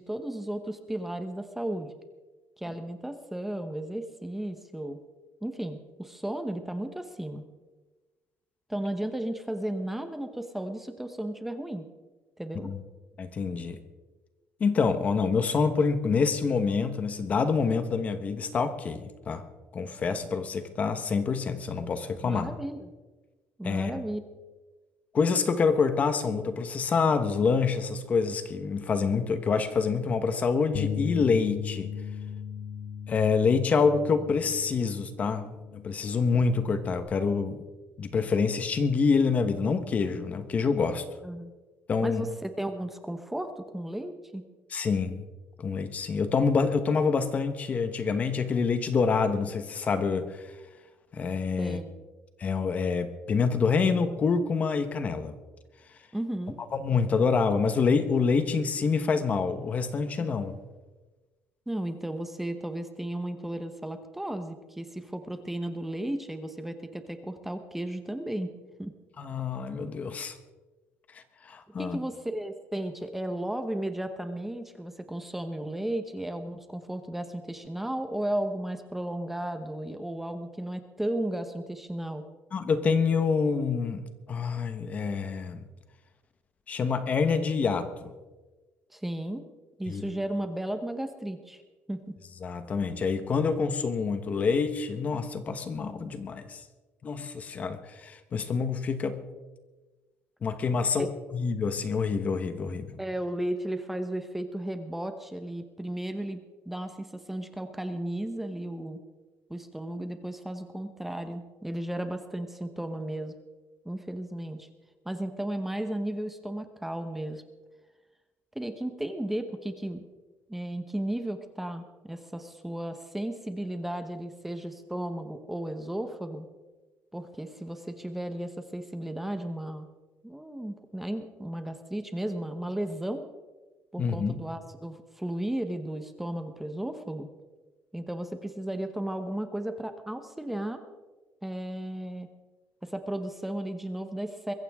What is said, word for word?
todos os outros pilares da saúde, que é a alimentação, o exercício, enfim, o sono ele está muito acima. Então não adianta a gente fazer nada na tua saúde se o teu sono estiver ruim, entendeu? Hum, entendi. Então, ó, não, meu sono por, en- nesse momento, nesse dado momento da minha vida está ok, tá? Confesso para você que está cem por cento, isso eu não posso reclamar. Maravilha, maravilha. Coisas que eu quero cortar são ultraprocessados, lanche, essas coisas que me fazem muito, que eu acho que fazem muito mal para a saúde, e leite. É, leite é algo que eu preciso, tá? Eu preciso muito cortar. Eu quero, de preferência, extinguir ele na minha vida, não o queijo, né? O queijo eu gosto. Então, Mas você tem algum desconforto com leite? sim, com leite, sim. Eu tomo, ba- eu tomava bastante antigamente aquele leite dourado, não sei se você sabe, Sei. é, é pimenta do reino, cúrcuma e canela. Uhum. Tomava muito, adorava, mas o leite, o leite em si me faz mal, o restante não. Não, então você talvez tenha uma intolerância à lactose, porque se for proteína do leite, aí você vai ter que até cortar o queijo também. Ai, meu Deus. O que que Ah, você sente? É logo imediatamente que você consome o leite? É algum desconforto gastrointestinal ou é algo mais prolongado e- ou algo que não é tão gastrointestinal? não, eu tenho. Ai, é, chama hérnia de hiato. Sim, isso E, gera uma bela de uma gastrite. exatamente. Aí quando eu consumo muito leite, nossa, eu passo mal demais. Nossa Senhora. Meu estômago fica uma queimação É, horrível, assim, horrível, horrível, horrível. é, o leite ele faz o efeito rebote ali. Primeiro ele dá uma sensação de que alcaliniza ali o, o estômago e depois faz o contrário. Ele gera bastante sintoma mesmo, infelizmente. Mas então é mais a nível estomacal mesmo. Teria que entender por que que, é, em que nível que está essa sua sensibilidade ali, seja estômago ou esôfago, porque se você tiver ali essa sensibilidade, uma, um- aí uma gastrite mesmo, uma, uma lesão por conta do Uhum. ácido fluir ali do estômago para o esôfago, então você precisaria tomar alguma coisa para auxiliar, é, essa produção ali de novo das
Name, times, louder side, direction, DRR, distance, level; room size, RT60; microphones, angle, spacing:
voice 1, 0.0-1.9 2.6-5.0 5.4-7.4 8.7-11.8 12.4-12.7 22.2-22.9 23.6-24.2 41.2-41.5 42.0-44.4 51.6-51.9 56.1-56.6 61.7-68.5 68.8-68.9 71.8-82.2 88.9-89.4 89.8-91.6 91.9-92.2 101.0-101.1 103.0-109.0 109.5-113.3 113.8-114.7 115.0-117.4 118.5-120.0 120.5-126.5 127.1-129.9 130.2-133.3 133.9-137.3 137.9-140.8 141.4-142.3 142.8-144.5, right 1 dB, 5° right, 8 dB, 1.0 m, -34 dB
voice 2, 13.2-13.8 14.6-19.4 19.7-22.5 23.6-24.0 25.1-31.9 33.1-37.6 38.0-41.0 41.9-42.2 44.7-45.2 45.6-50.5 51.1-51.8 52.4-55.3 56.7-60.6 69.2-70.4 71.1-72.0 82.5-85.7 86.7-88.1 89.9-90.0 92.4-96.6 97.0-99.2 100.4-102.9 134.0-134.3, left 5 dB, 35° left, 10 dB, 1.2 m, -27 dB
Bass guitar, 30.7-37.0, left 7 dB, 75° left, 1.4 m, -37 dB
22.5 x 15.0 x 3.6 m, 1.2 s
cardioid pair, 155°, 4 cm